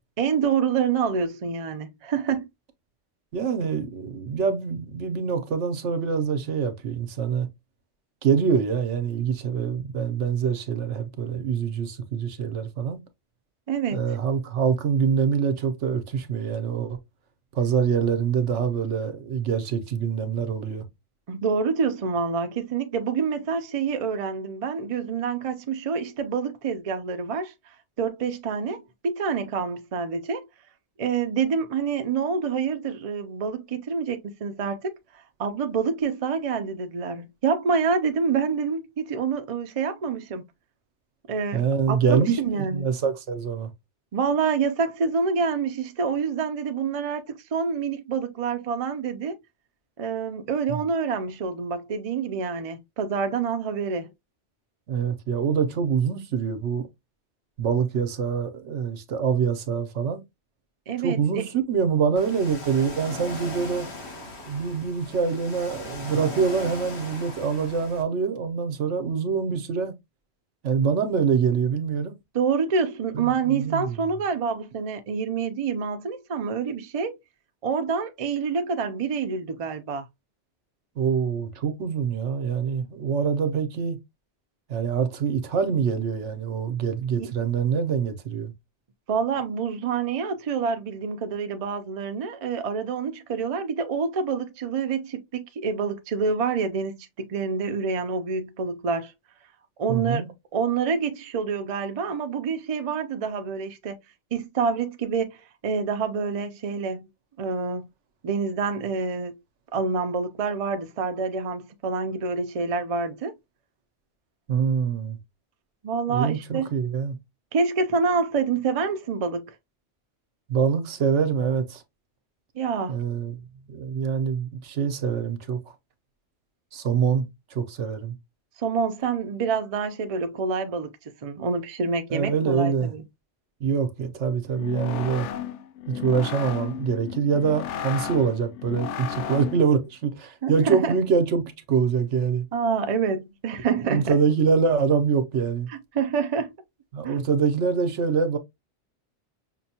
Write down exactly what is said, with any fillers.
En doğrularını alıyorsun yani. Yani ya bir, bir noktadan sonra biraz da şey yapıyor insanı, geriyor ya. Yani ilginç ve ben- benzer şeyler hep böyle üzücü, sıkıcı şeyler falan. Ee, Evet. halk halkın gündemiyle çok da örtüşmüyor. Yani o pazar yerlerinde daha böyle gerçekçi gündemler oluyor. Doğru diyorsun vallahi kesinlikle. Bugün mesela şeyi öğrendim ben. Gözümden kaçmış o. İşte balık tezgahları var. Dört beş tane. Bir tane kalmış sadece. Ee, dedim hani ne oldu hayırdır e, balık getirmeyecek misiniz artık? Abla balık yasağı geldi dediler. Yapma ya dedim ben dedim hiç onu e, şey yapmamışım. Ee, Ee, gelmiş atlamışım mi yani. yasak sezonu? Vallahi yasak sezonu gelmiş işte o yüzden dedi bunlar artık son minik balıklar falan dedi. Ee, öyle onu öğrenmiş oldum bak dediğin gibi yani pazardan al haberi. Evet ya, o da çok uzun sürüyor bu balık yasağı, e, işte av yasağı falan. Çok Evet uzun e, sürmüyor mu? Bana öyle geliyor. Yani sanki böyle bir, bir iki aylığına bırakıyorlar, hemen millet alacağını alıyor. Ondan sonra uzun bir süre, yani bana mı öyle geliyor bilmiyorum. doğru diyorsun ama Nisan Uzun sonu gibi. galiba bu sene yirmi yedi yirmi altı Nisan mı öyle bir şey. Oradan Eylül'e kadar bir Eylül'dü galiba. Oo, çok uzun ya. Yani o arada peki, yani artık ithal mi geliyor, yani o gel- getirenler nereden getiriyor? Valla buzhaneye atıyorlar bildiğim kadarıyla bazılarını. Ee, arada onu çıkarıyorlar. Bir de olta balıkçılığı ve çiftlik e, balıkçılığı var ya deniz çiftliklerinde üreyen o büyük balıklar. Hı hı. Onlar onlara geçiş oluyor galiba ama bugün şey vardı daha böyle işte istavrit gibi e, daha böyle şeyle e, denizden e, alınan balıklar vardı. Sardalya, hamsi falan gibi öyle şeyler vardı. Hmm. Valla İyi, işte çok iyi ya. keşke sana alsaydım. Sever misin balık? Balık severim, evet. Ee, Ya. yani şey severim çok. Somon çok severim. Somon sen biraz daha şey böyle kolay balıkçısın. Onu pişirmek, Ee, yemek öyle kolay öyle. tabii. Yok e, tabii tabii, yani öyle hiç uğraşamamam gerekir, ya da hamsi olacak, böyle kılçıklarıyla uğraşmış. Ya çok büyük ya çok küçük olacak yani. Aa evet. Ortadakilerle aram yok yani. Ha, ortadakiler de şöyle bak,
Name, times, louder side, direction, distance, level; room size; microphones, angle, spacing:
voice 1, 0.2-2.5 13.7-14.1 21.3-27.5 28.0-30.5 31.0-34.9 35.4-40.4 41.3-42.9 44.1-49.4 50.0-54.1 60.9-61.4 72.3-77.2 77.6-80.1 87.2-87.3 89.1-99.1 99.8-100.2 100.5-104.0 104.3-107.1 107.4-107.9 108.2-109.3 109.7-113.3 115.8-116.7 117.5-119.5 122.5-123.0 128.6-130.9 131.2-133.0 140.4-140.9 142.5-144.1 145.7-146.5 147.0-147.3, right 5 dB, 45° right, 0.5 m, -27 dB
voice 2, 3.3-7.5 8.2-13.0 13.9-17.0 17.5-20.9 41.5-43.7 50.7-50.8 54.9-56.9 57.6-60.2 61.0-63.9 64.5-69.9 70.6-72.1 73.1-74.0 81.0-84.0 84.7-88.5 99.9-100.3 114.5-115.2 116.1-117.2 120.5-121.8 122.9-123.4 123.7-125.6 126.7-128.2 132.1-132.9 133.6-135.3 135.9-142.5 143.9-145.7 146.9-148.4, right 6 dB, 80° right, 1.1 m, -25 dB
Ocean, 62.2-68.0, left 2 dB, 65° left, 1.2 m, -38 dB
sound 1, 134.5-139.8, left 9 dB, 85° left, 0.9 m, -33 dB
5.8 x 2.2 x 2.7 m
omnidirectional pair, 1.2 m